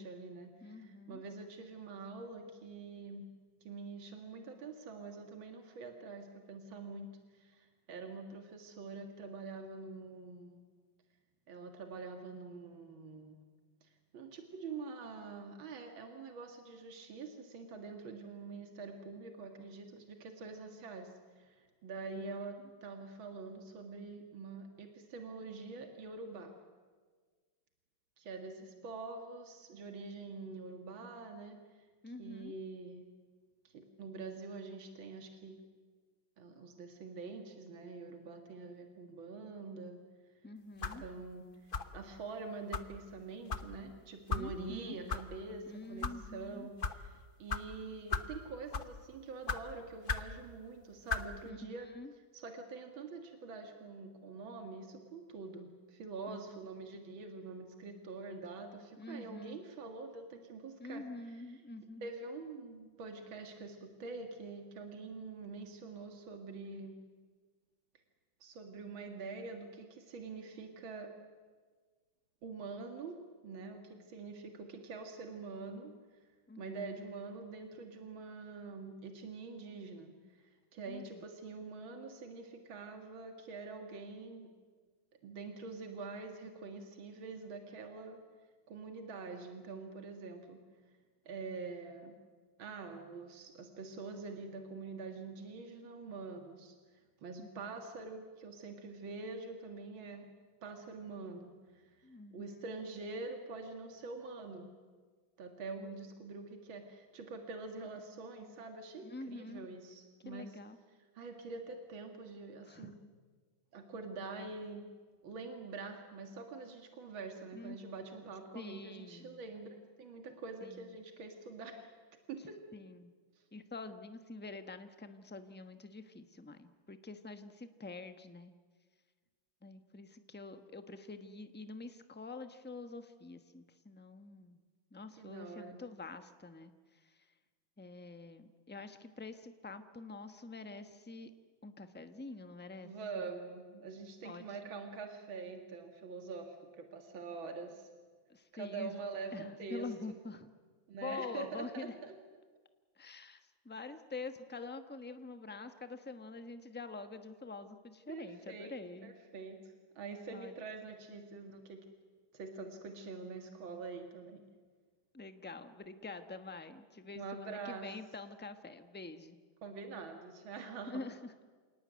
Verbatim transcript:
ali, né? Uma vez eu tive uma aula que, que me chamou muita atenção, mas eu também não fui atrás para pensar muito. Era uma professora que trabalhava num... Ela trabalhava num... num tipo de uma... Ah, é, é um negócio de justiça, assim, tá dentro de um Ministério Público, eu acredito, de questões raciais. Daí ela estava falando sobre uma epistemologia iorubá, que é desses povos de origem iorubá, né? Que, que no Brasil a gente tem, acho que os descendentes, né? Iorubá tem a ver com banda. Então, a forma de pensamento, né? Tipo, ori, a cabeça, a conexão. E tem coisas assim que eu adoro, que eu viajo muito, sabe? Outro dia, só que eu tenho tanta dificuldade com, com nome, isso com tudo. Filósofo, nome de livro, nome de escritor, data. Eu fico, ai, alguém falou de eu ter que buscar. Teve um podcast que eu escutei que, que alguém mencionou sobre, sobre uma ideia do que, que significa humano, né? O que, que significa, o que, que é o ser humano. Uma ideia de humano dentro de uma etnia indígena. Que aí, tipo assim, humano significava que era alguém dentre os iguais reconhecíveis daquela comunidade. Então, por exemplo, é... ah, os, as pessoas ali da comunidade indígena, humanos. Mas o pássaro que eu sempre vejo também é pássaro humano. O estrangeiro pode não ser humano. Até eu descobrir o que, que é. Tipo, é pelas relações, sabe? Achei incrível uhum. isso. Que Mas, legal. Ai, eu queria ter tempo de, assim, acordar e lembrar. Mas só quando a gente conversa, né? Quando a gente bate um papo com alguém, a gente lembra. Tem muita coisa Sim. que a gente quer estudar. Sim. E sozinho, se enveredar nesse caminho sozinho é muito difícil, mãe. Porque senão a gente se perde, né? Daí, por isso que eu, eu preferi ir numa escola de filosofia, assim, que senão... Nossa, a filosofia é muito vasta, né? É, eu acho que para esse papo nosso merece um cafezinho, não merece? Vamos. A gente tem Ótimo. que marcar um café, então, filosófico, para passar horas. Sim. Cada uma leva um texto. né? Boa, vários textos, cada uma com o livro no braço, cada semana a gente dialoga de um filósofo diferente. Perfeito, adorei. Perfeito. Aí você Ótimo. me traz notícias do que, que vocês estão discutindo na escola aí também. Legal, obrigada, Mai. Te vejo um semana abraço. que vem, então, no café. Beijo. Combinado, tchau.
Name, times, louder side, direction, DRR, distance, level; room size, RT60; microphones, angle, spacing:
voice 1, 0.0-3.3 3.6-10.6 11.5-13.4 13.8-26.5 28.2-31.9 32.2-33.0 33.6-35.6 36.4-40.0 40.8-51.9 52.3-61.5 62.0-67.0 68.4-71.1 72.4-73.2 73.4-75.9 76.6-84.5 85.2-88.2 88.7-90.6 91.3-92.1 92.6-100.3 100.6-104.7 105.4-110.6 111.1-112.9 113.7-114.8 115.2-121.9 122.3-122.6 135.2-135.8 142.8-147.9 148.5-149.9 150.9-152.2 158.1-161.8 162.3-164.4 167.2-167.9 169.6-171.0, right 4 dB, 75° right, 4 dB, 2.7 m, -45 dB
voice 2, 0.6-1.2 32.0-32.5 40.4-41.0 44.3-45.0 45.7-46.7 51.4-52.1 56.3-56.5 59.0-59.6 60.8-62.1 76.5-77.0 80.9-81.2 97.4-97.8 102.0-102.8 108.4-108.5 109.0-109.7 110.2-110.8 112.7-112.9 117.5-117.8 118.5-119.4 120.6-120.9 122.7-123.1 123.5-128.5 129.6-134.6 134.9-137.2 137.8-141.3 141.6-142.9 144.2-144.5 148.3-149.0 149.3-150.5 151.0-151.9 153.0-159.2 160.3-160.5 165.1-169.4 170.8-171.3, left 3 dB, 10° left, 8 dB, 0.7 m, -47 dB
sound 1, 40.8-41.1 41.7-42.0 42.7-42.9 43.5-43.7 44.3-44.5 45.1-45.2 45.8-46.2 46.8-47.0 47.5-47.6 48.1-48.3 48.7-49.0 49.5-49.6 50.1-50.3 51.1-51.3, left 4 dB, 35° left, 0.9 m, -35 dB
28.0 x 18.0 x 9.6 m, 1.5 s
omnidirectional pair, 2.2 m